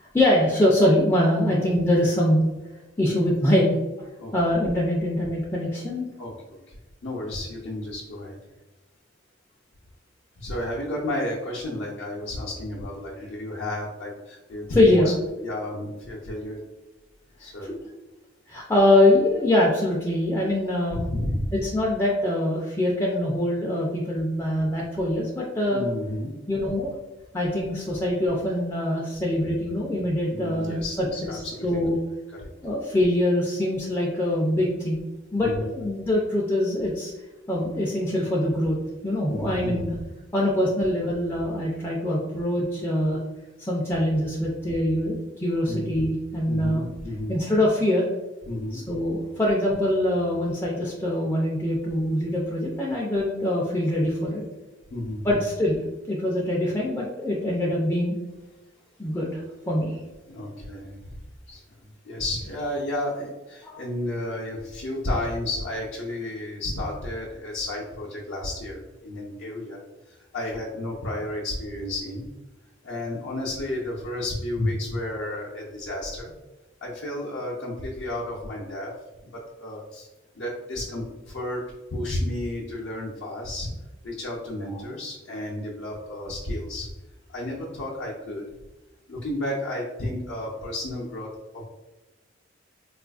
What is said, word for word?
Yeah, yeah, sure. Sorry, my, I think there is some issue with my Okay. uh, internet internet connection. Okay. Okay. No worries. You can just go ahead. So have you got my question? Like I was asking about, like, do you have, like, do you think most, Failure. yeah, um, fear failure? So Uh, yeah, absolutely. I mean, uh, it's not that uh, fear can hold uh, people ba- back for years, but uh, hmm you know, I think society often uh, celebrate you know immediate uh, yes, yes, success. absolutely So correct. Correct. uh, failure seems like a big thing, but hmm the truth is it's um, essential for the growth. You know, I hmm mean, on a personal level, uh, I try to approach uh, some challenges with uh, curiosity and uh, hmm hmm instead of fear. hmm So, for example, uh, once I just uh, volunteered to lead a project and I did uh, feel ready for it. But hmm still, it was a terrifying, but it ended up being good for me. Okay. So, yes. Yeah. Yeah. In uh, a few times, I actually started a side project last year in an area I had no prior experience in. And honestly, the first few weeks were a disaster. I felt uh, completely out of my depth, but uh, that discomfort pushed me to learn fast, reach out to mentors, and develop uh, skills I never thought I could. Looking back, I think uh, personal growth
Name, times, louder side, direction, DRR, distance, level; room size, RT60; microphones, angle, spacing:
voice 1, 0.0-2.4 3.0-3.8 4.3-6.1 14.7-15.1 17.6-17.7 18.5-21.0 21.5-25.8 26.5-26.9 27.3-32.0 32.6-35.0 35.3-37.1 37.5-38.8 39.0-39.9 40.3-43.2 43.6-46.8 47.3-48.1 48.7-54.4 55.2-55.8 56.1-58.2 59.0-60.0 63.6-63.8 84.7-84.8, left 1 dB, 10° left, -4 dB, 0.3 m, -23 dB
voice 2, 6.2-8.4 10.4-16.6 17.4-17.7 20.9-21.5 25.7-26.3 30.3-31.7 35.4-35.7 39.3-39.9 45.7-46.0 46.4-47.3 48.5-48.8 54.9-55.4 60.3-61.0 61.5-61.6 62.0-69.8 70.1-72.2 72.8-76.3 76.8-78.9 79.2-80.1 80.3-81.6 81.9-83.7 84.0-86.9 87.3-88.4 89.1-91.6, left 1 dB, 65° left, -6 dB, 0.6 m, -32 dB
3.9 x 2.4 x 2.3 m, 1.1 s
head